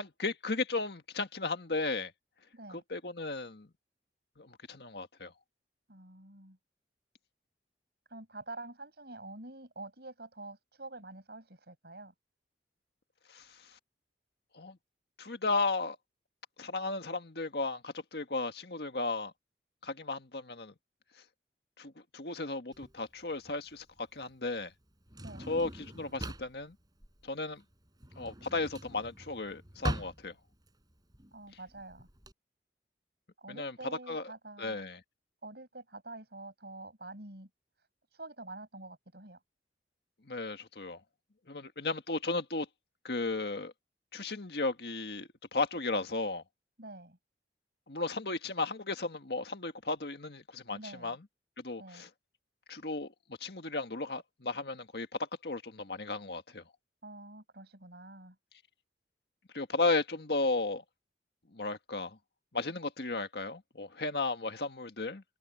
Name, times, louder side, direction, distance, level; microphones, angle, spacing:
voice 1, 0.0-2.1 2.7-3.7 4.4-5.3 13.3-13.6 14.5-14.8 15.2-16.0 16.6-19.3 19.8-20.7 21.8-24.7 25.5-26.7 27.2-27.6 28.2-30.3 33.5-33.7 34.1-34.2 34.6-35.0 40.2-41.0 41.5-42.7 43.0-43.7 44.1-46.4 47.9-51.2 51.6-52.1 52.7-53.1 53.4-56.6 59.5-60.8 61.5-62.2 62.5-65.2, left 3 dB, 65° left, 1.8 m, -35 dB
voice 2, 2.5-2.8 5.9-6.6 8.1-12.1 25.2-25.5 31.3-32.1 33.4-34.8 35.4-37.5 38.1-39.4 46.8-47.2 50.8-51.2 51.8-52.0 57.0-58.4, right 2 dB, 65° right, 6.3 m, -47 dB
Drawer open or close, 22.7-32.3, right 1 dB, 25° right, 4.4 m, -42 dB
head